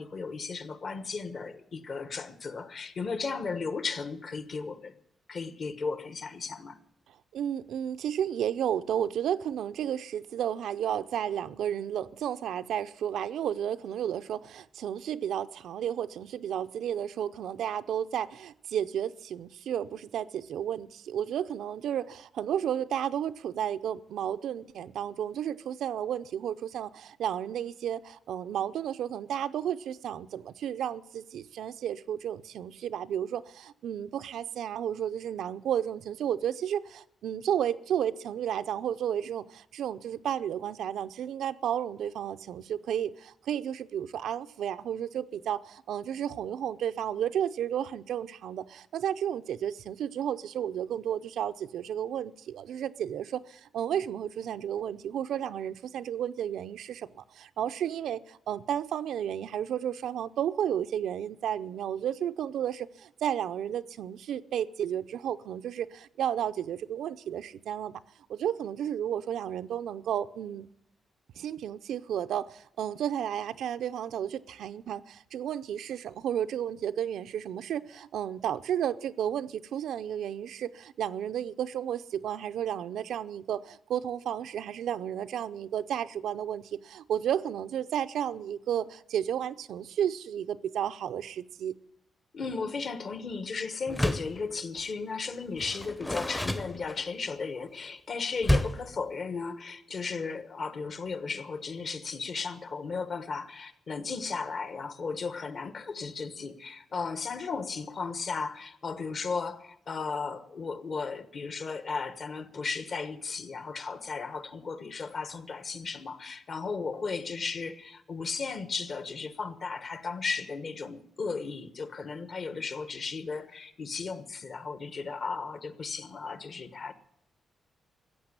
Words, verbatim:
你会有一些什么关键的一个转折？有没有这样的流程可以给我们可以给给我分享一下吗？嗯嗯，其实也有的。我觉得可能这个时机的话，又要在两个人冷静下来再说吧。因为我觉得可能有的时候情绪比较强烈或情绪比较激烈的时候，可能大家都在解决情绪，而不是在解决问题。我觉得可能就是很多时候就大家都会处在一个矛盾点当中，就是出现了问题或者出现了两个人的一些嗯矛盾的时候，可能大家都会去想怎么去让自己宣泄出这种情绪吧。比如说嗯不开心啊，或者说就是难过的这种情绪，我觉得其实嗯，作为作为情侣来讲，或者作为这种这种就是伴侣的关系来讲，其实应该包容对方的情绪，可以可以就是比如说安抚呀，或者说就比较嗯、呃就是哄一哄对方，我觉得这个其实都很正常的。那在这种解决情绪之后，其实我觉得更多就是要解决这个问题了，就是解决说嗯、呃为什么会出现这个问题，或者说两个人出现这个问题的原因是什么，然后是因为嗯、呃单方面的原因，还是说就是双方都会有一些原因在里面。我觉得就是更多的是在两个人的情绪被解决之后，可能就是要到解决这个问题的时间了吧。我觉得可能就是如果说两个人都能够嗯。心平气和的，嗯，坐下来呀，站在对方的角度去谈一谈这个问题是什么，或者说这个问题的根源是什么，是嗯导致的这个问题出现的一个原因是两个人的一个生活习惯，还是说两个人的这样的一个沟通方式，还是两个人的这样的一个价值观的问题？我觉得可能就是在这样的一个解决完情绪是一个比较好的时机。嗯，我非常同意你，就是先解决一个情绪，那说明你是一个比较沉稳、比较成熟的人。但是也不可否认呢，就是啊，比如说我有的时候真的是情绪上头，没有办法冷静下来，然后就很难克制自己。嗯、像这种情况下，呃，比如说。呃，我我比如说呃，咱们不是在一起，然后吵架，然后通过比如说发送短信什么，然后我会就是无限制的，就是放大他当时的那种恶意，就可能他有的时候只是一个语气用词，然后我就觉得啊就不行了，就是他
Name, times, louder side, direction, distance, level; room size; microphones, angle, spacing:
voice 1, 0.0-4.9 5.3-6.8 92.3-126.9, left 4 dB, 45° left, 1.2 m, -35 dB
voice 2, 7.3-68.0 68.3-70.7 71.4-91.8, right 9 dB, 85° right, 0.6 m, -32 dB
Door, 93.9-94.4 95.6-97.3 98.4-98.9, left 1 dB, 10° left, 0.7 m, -29 dB
15.0 x 8.1 x 9.9 m
wide cardioid pair, 145°, 0 cm